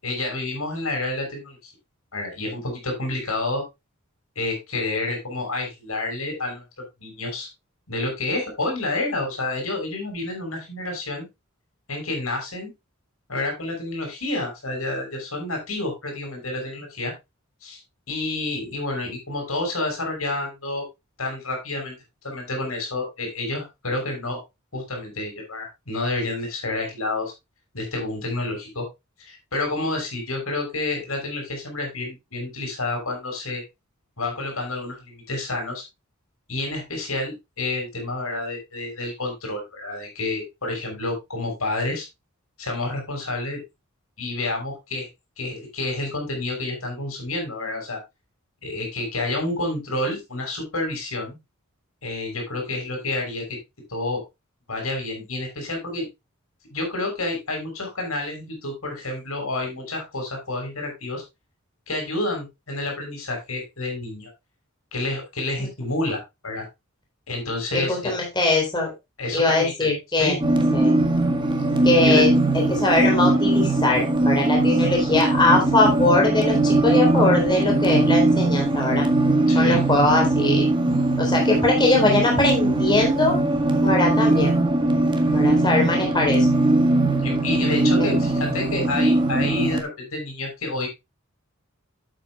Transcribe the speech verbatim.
ella, vivimos en la era de la tecnología, ¿verdad? Y es un poquito complicado eh, querer como aislarle a nuestros niños de lo que es hoy la era. O sea, ellos, ellos ya vienen de una generación en que nacen, ¿verdad? Con la tecnología. O sea, ya, ya son nativos prácticamente de la tecnología. Y, y bueno, y como todo se va desarrollando tan rápidamente justamente con eso, eh, ellos creo que no, justamente ellos, ¿verdad? No deberían de ser aislados de este boom tecnológico. Pero como decir, yo creo que la tecnología siempre es bien, bien utilizada cuando se van colocando algunos límites sanos y en especial eh, el tema, ¿verdad? De- de- del control, ¿verdad? De que, por ejemplo, como padres seamos responsables y veamos qué, qué, qué es el contenido que ellos están consumiendo, ¿verdad? O sea, eh, que, que haya un control, una supervisión, eh, yo creo que es lo que haría que, que todo vaya bien. Y en especial porque yo creo que hay, hay muchos canales en YouTube, por ejemplo, o hay muchas cosas, juegos interactivos, que ayudan en el aprendizaje del niño, que les, que les estimula, ¿verdad? Sí, Entonces, eh, justamente eso eso iba a permite, decir que, ¿sí? sí, Yo, que hay que saber nomás utilizar para la tecnología a favor de los chicos y a favor de lo que es la enseñanza, ¿verdad? Con los sí, juegos así. O sea, que para que ellos vayan aprendiendo, ¿verdad? También, para saber manejar eso. y, y de hecho que fíjate que hay, hay de repente niños que hoy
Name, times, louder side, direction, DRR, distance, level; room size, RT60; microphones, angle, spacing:
voice 1, 0.0-1.7 2.1-3.6 4.4-6.6 7.0-7.5 7.9-11.2 11.9-12.7 13.3-17.1 17.6-17.8 18.1-20.8 21.2-22.0 22.2-24.4 24.7-27.3 27.7-28.9 29.2-33.6 34.2-35.8 36.5-42.1 42.6-43.6 44.2-45.1 45.4-48.0 48.6-51.4 52.0-53.6 53.9-54.2 54.7-56.1 56.7-61.2 61.9-64.3 64.9-66.7 67.3-68.1 69.2-69.9 70.2-70.4 72.0-72.2 74.7-74.9 79.5-79.8 87.2-90.9, left 2 dB, 85° left, 2 dB, 6.1 m, -29 dB
voice 2, 67.7-68.9 69.3-70.4 70.7-70.9 71.8-79.0 79.5-80.7 81.2-83.4 83.8-84.5 85.3-86.5 88.0-88.1, left 2 dB, 20° left, 0 dB, 4.0 m, -21 dB
sound 1, 70.4-89.8, right 2 dB, 25° right, 1.7 m, -20 dB
12.0 x 8.4 x 2.4 m, 0.22 s
head